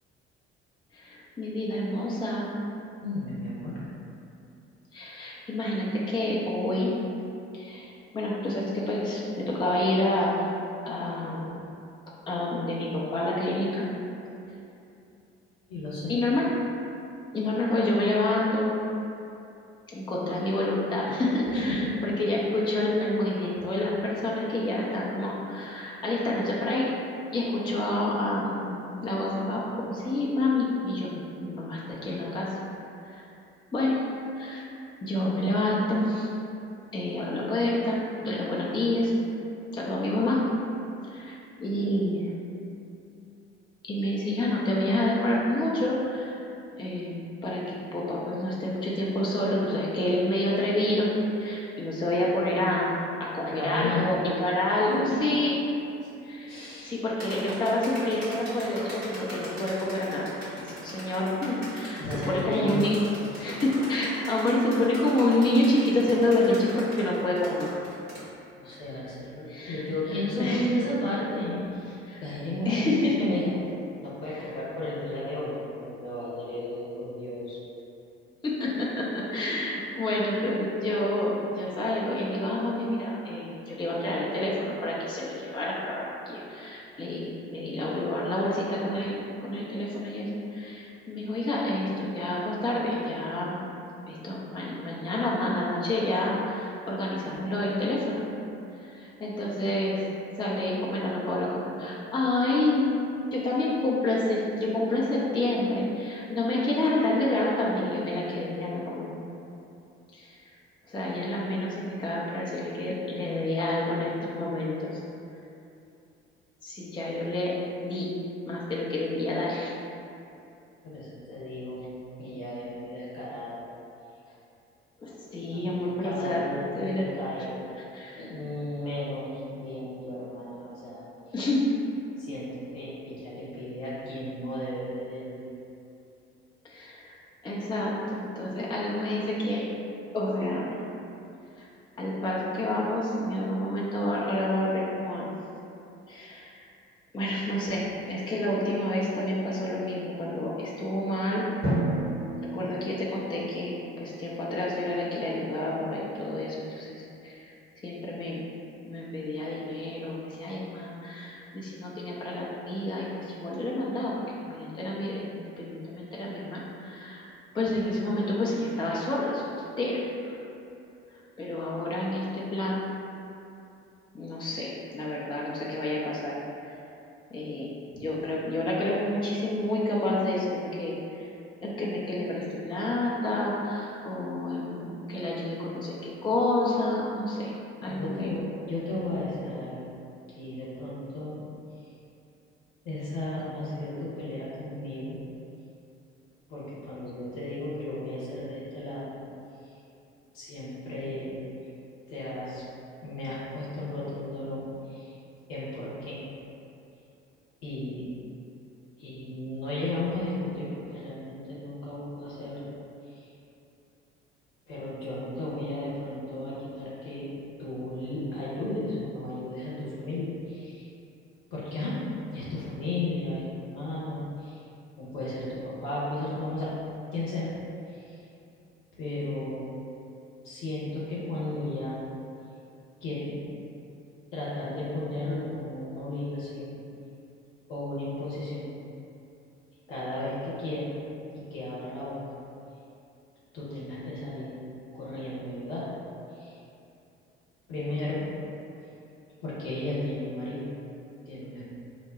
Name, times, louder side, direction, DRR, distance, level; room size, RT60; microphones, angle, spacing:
voice 1, 0.9-2.5 4.9-6.9 7.5-10.5 10.9-11.5 12.3-13.8 16.1-16.5 17.3-18.7 19.9-26.9 27.3-32.6 33.1-33.2 33.7-34.0 34.4-34.6 35.0-36.3 36.9-39.1 39.7-40.4 41.1-42.2 43.8-46.4 46.8-51.1 51.4-55.6 56.2-60.3 60.6-62.0 62.3-63.0 63.4-67.7 69.5-69.8 70.1-70.7 72.1-72.2 72.6-73.1 74.3-74.4 78.4-93.7 94.1-98.2 98.8-100.0 100.4-103.0 103.3-109.1 110.1-110.4 110.9-115.0 116.6-117.5 117.8-118.1 118.5-119.7 125.0-126.4 126.7-127.1 127.9-128.2 131.3-131.6 136.7-139.7 140.1-140.7 141.6-141.7 142.0-145.3 146.1-146.6 147.1-151.5 152.5-157.4 157.8-158.4 158.8-167.2 167.5-170.4 171.4-172.8 174.1-176.7 177.3-181.3 181.6-187.5 187.8-188.3, left 1 dB, 15° left, -5 dB, 0.5 m, -28 dB
voice 2, 3.0-3.7 15.7-16.2 21.5-21.7 23.6-23.7 53.4-54.1 54.9-55.4 56.5-57.0 62.0-62.8 63.3-63.6 68.6-73.5 74.0-77.6 120.8-121.8 122.2-123.6 125.4-127.5 128.2-131.0 132.2-135.4 177.9-178.0 187.8-189.8 190.3-191.4 191.8-191.9 192.8-195.2 196.5-199.1 199.7-199.8 200.3-201.3 202.1-202.6 203.0-205.1 205.5-206.2 207.6-208.1 209.0-212.7 213.1-213.3 214.7-217.3 217.6-220.9 221.5-222.0 222.3-224.6 225.0-226.7 227.1-227.5 227.9-228.2 228.9-229.7 230.4-232.0 233.0-233.3 234.3-236.7 237.7-238.7 239.9-240.9 241.3-242.3 243.5-244.5 244.9-245.9 246.3-246.6 247.7-248.2 249.4-250.6 251.3-251.6, left 1 dB, 70° left, -8 dB, 0.8 m, -34 dB
sound 1, 57.2-68.2, equal, 75° right, 1.3 m, -40 dB
Drum, 151.6-154.1, right 1 dB, 30° right, 1.0 m, -31 dB
2.9 x 2.1 x 4.1 m, 2.7 s
figure-of-eight pair, 55°, 31 cm